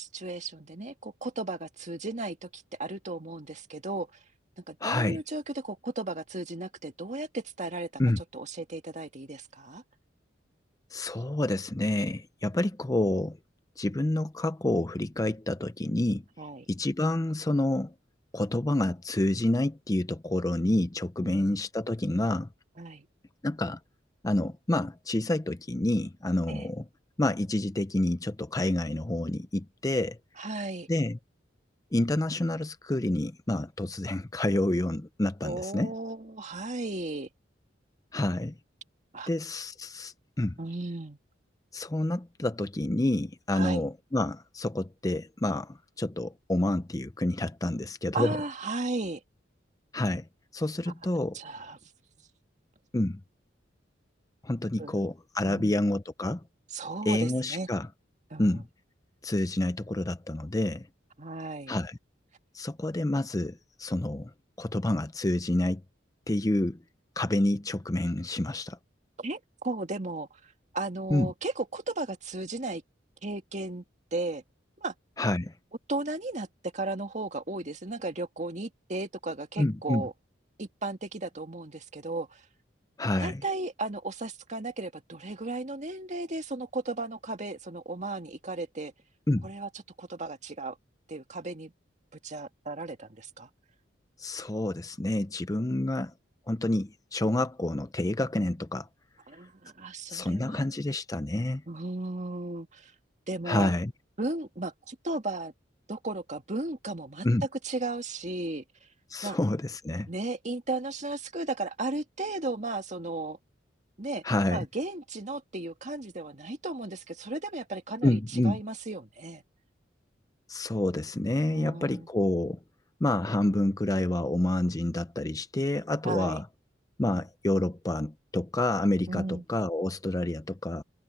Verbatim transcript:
シチュエーションでね、こう言葉が通じない時ってあると思うんですけど、なんかどういうはい。状況でこう言葉が通じなくて、どうやって伝えられたうん。かちょっと教えていただいていいですか？そうですね。やっぱりこう、自分の過去を振り返った時に、はい。一番その言葉が通じないっていうところに直うん、面した時が、はい。なんか、あの、まあ、小さい時に、あええ。の、まあ、一時的にちょっと海外の方に行って、はい。で、インターナショナルスクールに、まあ、突然通うようになったんですね。おお、はい。はい。あ、で、すうん。うん。そうなった時に、あはい。の、まあ、そこって、まあ、ちょっとオマーンっていう国だったんですけああ、ど、はい。はい。そうするあ、と、じゃあ、うん、ほんとにうん、こう、アラビア語とか、そう英語ですね。しか、うん、うん、通じないところだったので、はい。はい。そこでまず、その、言葉が通じないっていう壁に直面しました。結構でも、あうん。の、結構言葉が通じない経験って、まあ、はい。大人になってからの方が多いです。なんか旅行に行ってとかが結うんうん。構一般的だと思うんですけど、だいはい。たいあの、お差し支えなければどれぐらいの年齢でその言葉の壁、そのオマーンに行かれて、うん。これはちょっと言葉が違うっていう壁にぶち当たられたんですか？そうですね。自分がほんとに小学校の低学年とか、ああ、それはそんな感じでしたね。うーん。でも、はい。ぶんま、言葉どころか文化もうん。全く違うし、ま、そうですね。ね、インターナショナルスクールだからある程度、まあ、その、ね、ま、はい。現地のっていう感じではないと思うんですけど、それでもやっぱりかなり違うんうん。いますよね。そうですね。やっぱりうん。こう、まあ、半分くらいはオマーン人だったりして、あとはい。は、まあ、ヨーロッパとかアメリカとうん。かオーストラリアとか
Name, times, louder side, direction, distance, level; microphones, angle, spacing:
voice 1, 0.0-4.1 4.7-8.0 8.3-9.8 16.4-16.7 21.2-21.6 22.8-23.1 26.5-26.7 30.4-30.9 35.4-37.3 39.1-39.3 40.6-41.2 43.5-43.8 48.1-49.2 51.3-51.8 54.8-55.0 55.5-55.7 56.7-57.7 58.3-58.6 61.2-61.7 69.2-72.8 73.2-73.8 74.1-74.4 74.8-74.9 75.9-76.5 76.7-80.1 80.6-82.4 83.2-88.9 89.4-89.7 90.0-90.8 91.1-91.7 92.1-93.5 99.3-100.7 101.7-102.9 103.3-103.8 104.2-105.5 105.9-107.3 107.6-108.6 109.2-109.4 110.1-113.4 114.0-114.2 114.5-118.2 118.4-119.4 121.5-122.1 126.0-126.4 129.1-129.4, right 2 dB, 40° right, 2.0 m, -35 dB
voice 2, 4.8-5.2 8.0-8.2 10.9-13.4 13.8-16.2 16.7-17.9 18.3-22.5 23.4-23.8 24.2-26.9 27.2-30.2 30.9-31.2 31.9-35.9 38.1-38.5 39.3-40.5 41.7-48.4 49.9-50.2 50.5-51.4 52.9-53.2 54.4-56.4 57.1-57.9 58.4-58.6 59.2-60.8 61.7-62.0 62.5-64.3 64.6-65.8 66.3-66.8 67.2-68.8 71.1-71.3 75.2-75.5 79.6-80.1 83.0-83.4 89.3-89.5 94.2-96.1 96.5-98.9 100.1-101.6 103.5-103.9 107.2-107.5 109.1-110.1 114.2-114.6 118.0-118.6 120.5-122.6 123.0-126.4 127.0-130.8, left 1 dB, 20° left, 0.6 m, -28 dB
head